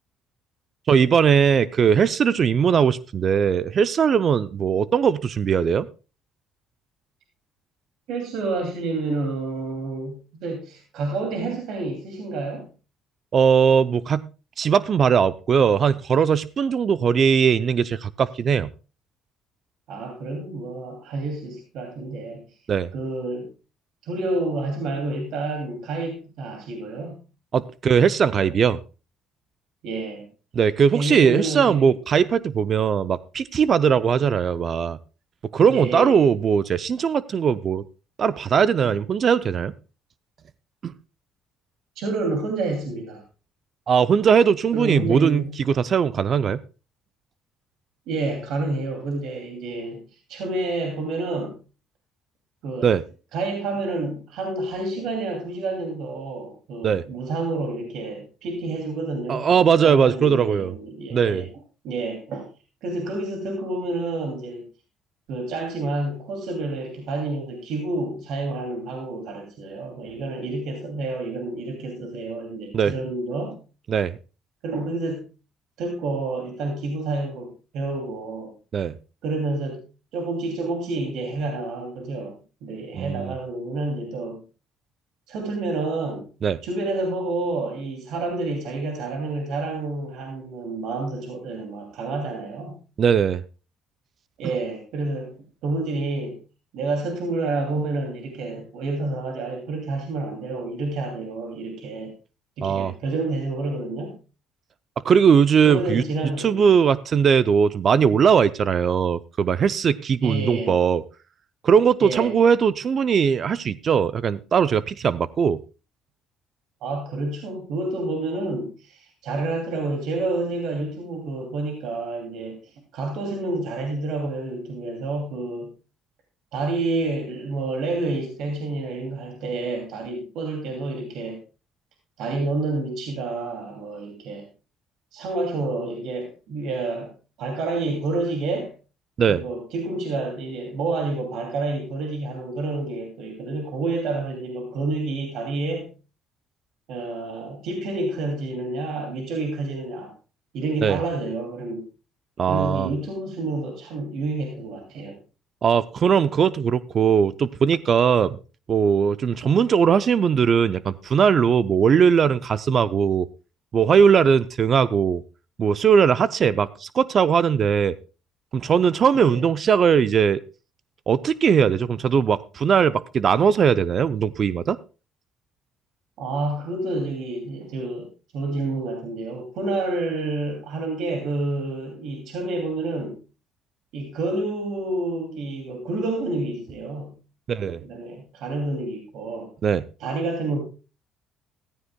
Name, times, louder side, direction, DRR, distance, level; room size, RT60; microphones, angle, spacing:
voice 1, 0.9-5.9 13.3-14.2 14.6-18.7 22.7-22.9 27.5-28.8 30.5-35.0 35.5-37.8 38.2-39.7 40.8-40.9 43.9-46.6 52.8-53.0 56.8-57.0 59.3-60.7 61.1-61.5 72.7-72.9 73.9-74.2 78.7-78.9 83.0-83.3 86.4-86.6 93.0-93.4 102.6-102.9 105.0-106.0 106.4-111.0 111.6-115.6 139.2-139.4 150.8-151.0 152.4-152.9 155.6-158.4 158.7-163.3 163.7-165.2 165.6-168.0 168.5-170.4 171.1-174.8 187.5-187.8 189.6-189.8, right 7 dB, 50° right, 15 dB, 0.5 m, -19 dB
voice 2, 8.1-12.7 19.9-22.4 22.9-23.5 24.0-27.2 28.2-28.5 29.8-30.3 30.9-31.9 35.7-36.3 42.0-43.2 44.7-45.6 48.1-50.0 50.3-51.6 52.6-52.9 53.3-61.5 61.8-62.4 62.8-64.7 65.3-73.6 74.6-75.3 75.8-78.5 79.2-79.8 80.1-84.4 85.3-86.3 86.6-92.8 94.4-95.4 95.6-96.4 96.7-102.1 102.6-104.2 105.7-106.8 110.2-110.7 112.0-112.3 116.8-125.7 126.5-131.4 132.2-134.5 135.1-137.1 137.4-138.7 139.3-145.9 146.9-150.1 150.5-151.8 152.5-155.2 169.1-169.4 176.2-178.1 178.3-183.2 183.9-187.2 187.8-189.5 190.0-190.6, right 2 dB, 75° right, 2 dB, 2.7 m, -29 dB
14.0 x 14.0 x 2.3 m, 0.33 s
supercardioid pair, 85°, 0 cm